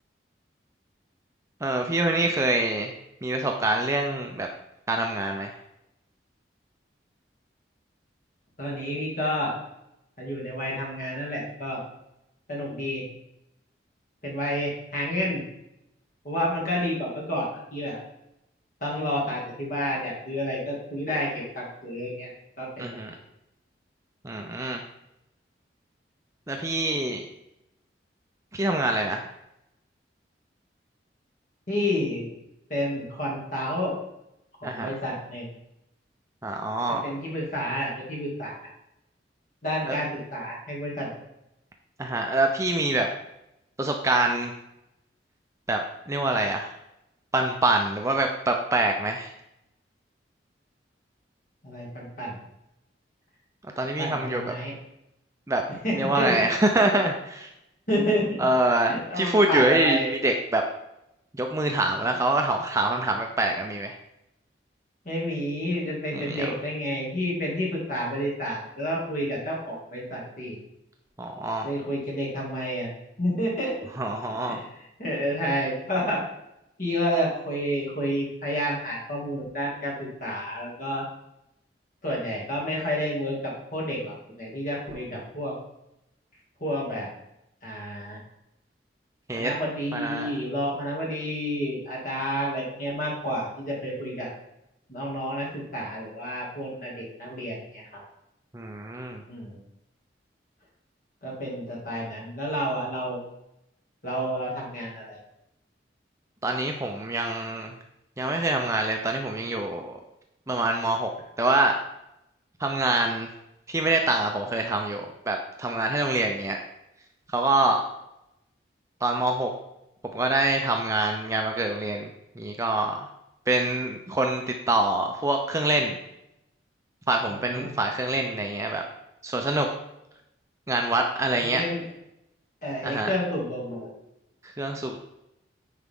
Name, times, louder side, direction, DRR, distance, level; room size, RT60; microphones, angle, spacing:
voice 1, 1.6-2.9 3.2-4.5 4.9-5.5 22.8-23.2 24.2-24.8 26.5-27.2 28.5-29.2 34.6-34.9 36.4-37.1 39.9-40.0 42.0-43.1 43.8-44.5 45.7-46.7 47.3-49.3 53.8-54.5 55.5-55.6 56.0-57.5 58.4-60.6 61.4-64.0 66.1-66.5 71.2-71.7 74.0-74.6 89.3-89.5 89.9-90.3 98.5-99.2 106.4-107.7 108.2-110.0 110.5-111.1 111.4-111.8 112.6-113.3 113.7-116.6 117.3-117.8 119.0-119.5 120.1-122.1 122.4-123.0 123.5-126.0 127.1-128.8 129.2-129.7 130.7-131.6 132.8-133.1 134.6-135.0, right 2 dB, 15° right, 3 dB, 0.5 m, -25 dB
voice 2, 8.6-9.5 10.2-11.8 12.5-13.0 14.2-15.4 16.2-18.0 18.8-22.3 22.6-22.9 31.7-32.3 32.7-33.9 34.6-35.5 36.9-38.6 39.6-41.1 51.6-52.4 54.0-54.7 55.7-56.3 57.9-58.4 58.8-60.1 65.0-70.6 71.6-72.9 73.2-73.7 74.5-74.7 75.0-76.2 76.8-81.0 82.0-85.5 86.6-87.1 87.6-88.2 89.3-94.3 94.9-98.0 99.3-99.6 101.2-103.2 104.0-105.2 127.3-127.7 131.4-131.8 132.6-133.9, equal, 45° left, -3 dB, 2.5 m, -30 dB
9.9 x 4.6 x 3.7 m, 0.85 s
head